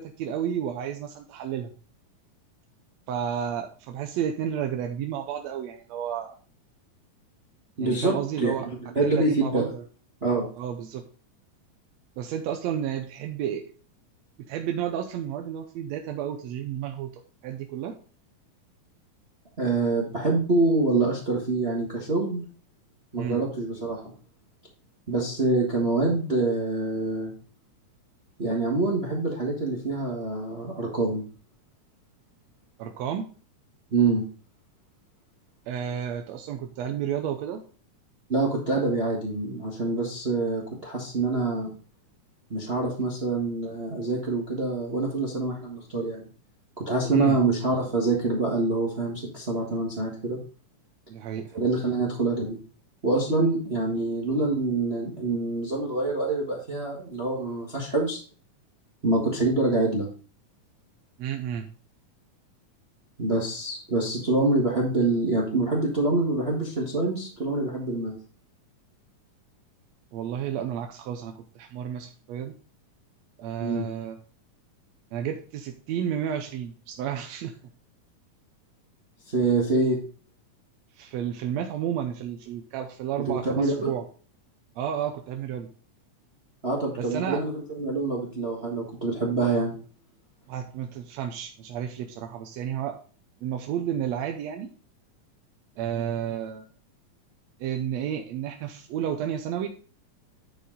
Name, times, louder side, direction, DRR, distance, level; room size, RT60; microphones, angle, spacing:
voice 1, 0.0-1.7 3.1-6.3 7.8-8.7 9.0-9.8 10.6-11.0 12.2-13.6 14.4-18.0 23.2-23.4 32.8-33.3 35.7-37.6 47.1-47.4 51.1-51.5 61.2-61.7 70.1-72.6 73.4-74.2 75.1-77.6 81.0-84.0 84.8-85.7 87.0-87.4 90.5-93.0 93.4-94.7 95.8-96.7 97.6-99.7, right 9 dB, 75° right, 4 dB, 1.7 m, -31 dB
voice 2, 7.8-9.7 10.2-10.5 19.6-22.4 23.1-24.0 25.1-27.3 28.4-31.2 33.9-34.2 38.3-41.7 42.5-46.3 46.8-50.4 51.5-52.6 53.0-58.2 59.0-60.1 63.2-68.1 73.6-73.9 79.3-80.0 83.3-83.9 86.6-89.7, right 2 dB, 30° right, -2 dB, 1.2 m, -26 dB
10.0 x 5.0 x 3.9 m, 0.39 s
omnidirectional pair, 3.6 m